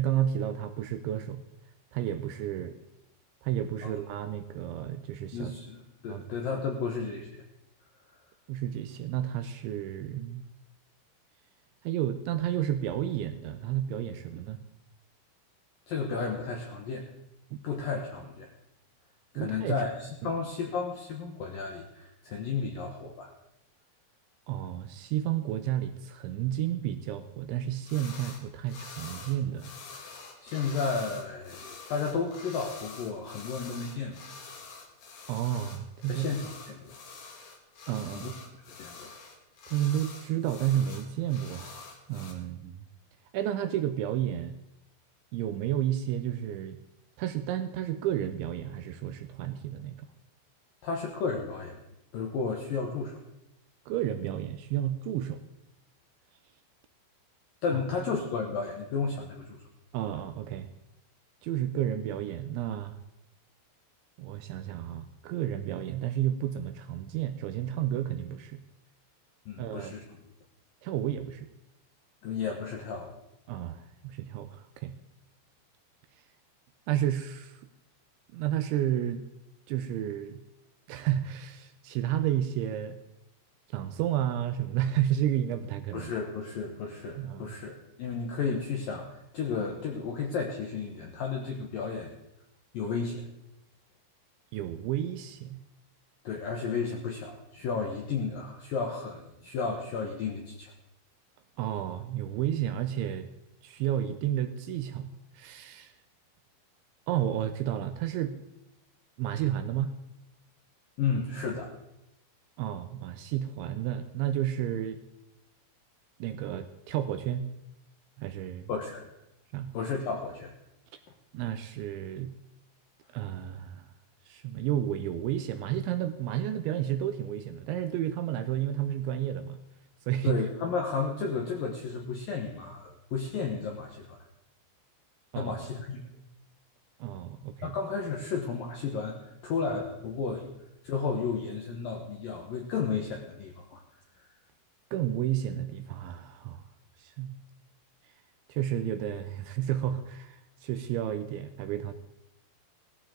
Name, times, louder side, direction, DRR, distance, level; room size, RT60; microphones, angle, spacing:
voice 1, 0.0-1.4 1.9-2.8 3.4-5.6 6.1-6.2 8.5-10.5 11.8-14.6 17.5-17.6 19.4-19.8 20.2-20.3 24.5-29.7 35.3-36.3 37.9-38.3 39.7-42.8 43.3-44.6 45.3-46.8 47.2-50.1 53.9-55.4 57.7-57.8 59.9-60.7 61.4-63.0 64.2-68.6 69.6-69.9 70.8-71.5 73.5-74.9 76.9-77.6 78.3-79.3 79.7-80.4 80.9-83.0 83.7-86.1 87.2-87.6 94.5-95.6 101.6-103.3 103.6-105.9 107.1-108.4 109.2-109.9 112.6-115.0 116.2-117.5 118.2-118.7 119.5-119.7 120.9-121.0 121.3-122.3 123.1-123.9 124.3-129.6 130.1-130.4 135.3-135.5 137.0-137.7 144.9-146.6 147.0-147.3 148.5-151.9, right 11 dB, 80° right, 9 dB, 2.8 m, -31 dB
voice 2, 5.3-5.8 6.0-7.4 15.9-17.1 17.6-18.5 19.3-23.3 30.4-34.2 36.1-37.0 38.1-38.3 38.7-39.1 50.8-51.8 52.1-53.2 57.6-59.6 69.5-70.0 72.2-73.1 85.9-92.1 92.7-93.3 96.2-100.7 111.0-111.7 118.7-119.1 119.7-120.5 130.2-134.2 135.4-136.0 137.6-140.5 140.8-143.8, left 5 dB, 75° left, 1 dB, 2.0 m, -33 dB
sound 1, 27.8-28.4 28.7-42.3, left 4 dB, 60° left, 3.7 m, -46 dB
18.0 x 14.5 x 3.9 m, 0.90 s
omnidirectional pair, 5.8 m